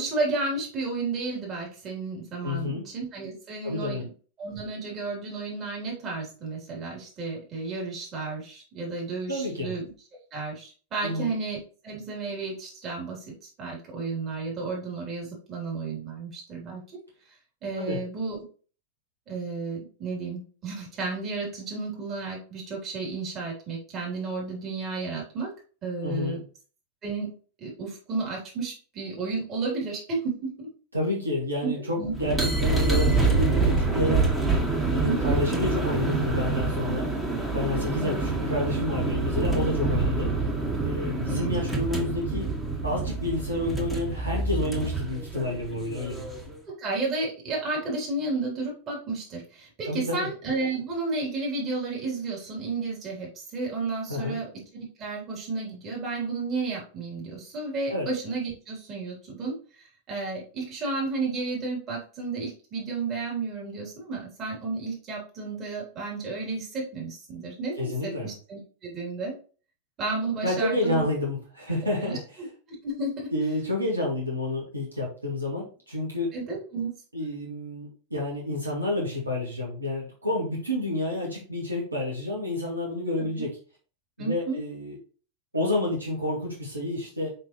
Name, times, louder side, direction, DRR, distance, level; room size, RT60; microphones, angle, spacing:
voice 1, 0.0-4.1 4.4-9.8 10.3-13.3 13.6-16.8 17.6-18.4 19.3-25.5 25.8-26.4 27.0-27.3 27.6-30.7 31.6-32.1 35.0-35.4 38.0-38.2 41.3-41.4 46.8-54.4 54.7-59.6 60.1-69.3 70.0-71.1 72.0-72.5 72.8-73.3 76.3-76.9 83.2-83.4 84.2-84.6, right 3 dB, 30° right, -2 dB, 3.5 m, -32 dB
voice 2, 2.4-2.8 3.6-4.0 9.3-9.7 11.0-11.3 17.8-18.0 26.0-26.4 30.9-34.3 34.9-37.1 37.5-40.3 40.8-42.5 42.8-46.3 49.8-50.3 54.1-54.4 57.9-58.1 67.8-68.3 70.4-72.2 73.3-76.3 77.1-83.5 84.2-85.0 85.5-87.3, left 2 dB, 85° right, -3 dB, 2.1 m, -29 dB
sound 1, 32.1-46.6, right 3 dB, 5° right, 1.6 m, -26 dB
5.9 x 5.5 x 3.1 m, 0.39 s
figure-of-eight pair, 90°, 0 cm